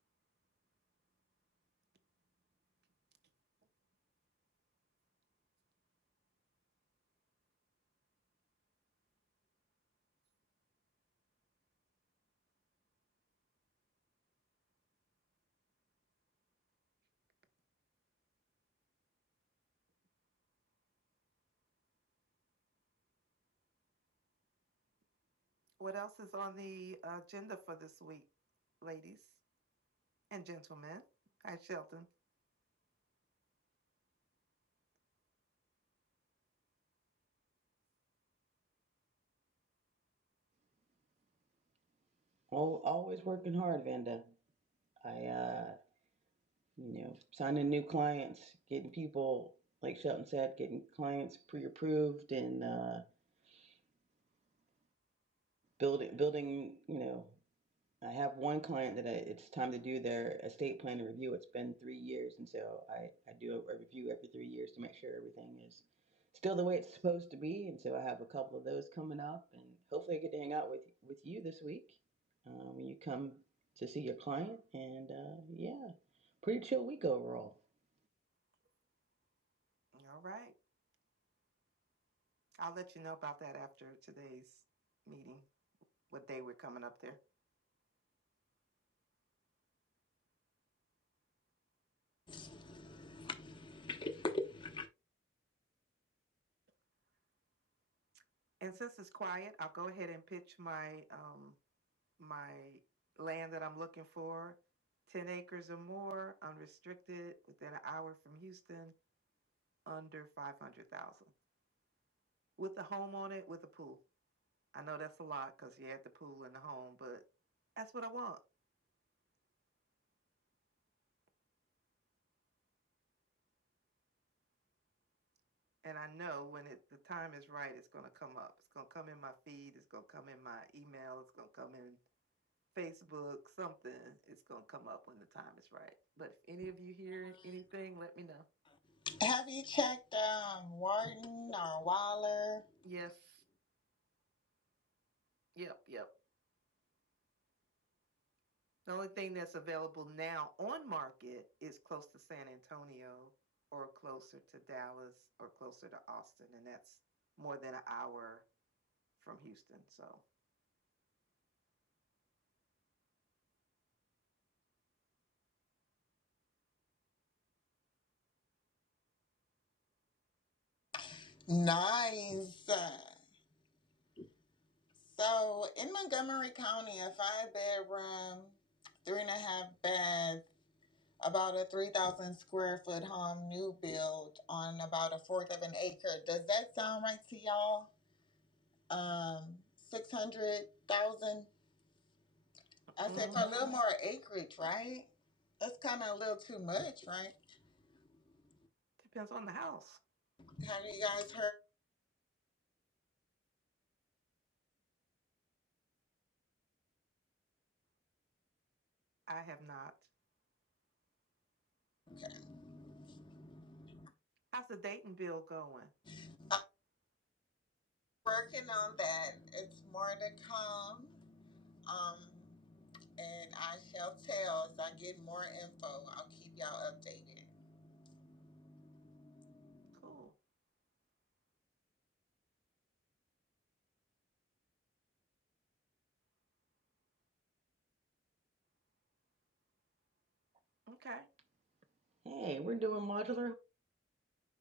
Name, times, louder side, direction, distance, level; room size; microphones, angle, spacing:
voice 1, 25.8-28.2 28.8-29.2 30.3-31.0 31.4-32.1 79.9-80.5 82.6-84.4 85.1-85.4 86.1-87.2 98.6-101.6 102.2-102.8 103.2-104.5 105.1-108.9 109.9-111.2 112.6-114.0 114.7-117.2 117.8-118.4 125.8-132.0 132.8-138.4 142.8-143.4 145.6-146.1 148.9-153.3 153.7-155.1 155.4-157.0 157.4-158.4 159.3-160.2 193.1-193.6 199.1-200.0 209.3-209.9 214.5-215.9 230.0-230.3 240.9-241.3, right 3 dB, 60° right, 0.9 m, -46 dB
voice 2, 42.5-44.3 45.0-45.8 46.8-49.5 49.8-53.0 53.5-53.7 55.8-57.3 58.0-65.8 66.4-71.8 72.5-73.4 73.8-76.0 76.4-77.5 242.3-243.5, right 3 dB, 35° right, 0.5 m, -39 dB
voice 3, 92.3-94.9 139.1-142.6 170.9-173.1 174.2-174.3 175.2-178.5 179.1-180.4 181.2-187.9 188.9-189.6 189.9-190.6 190.9-191.5 193.0-195.0 195.6-197.3 200.5-201.5 212.1-214.1 216.1-216.6 218.3-230.0, left 3 dB, 25° left, 0.8 m, -39 dB
10.5 x 4.8 x 2.2 m
head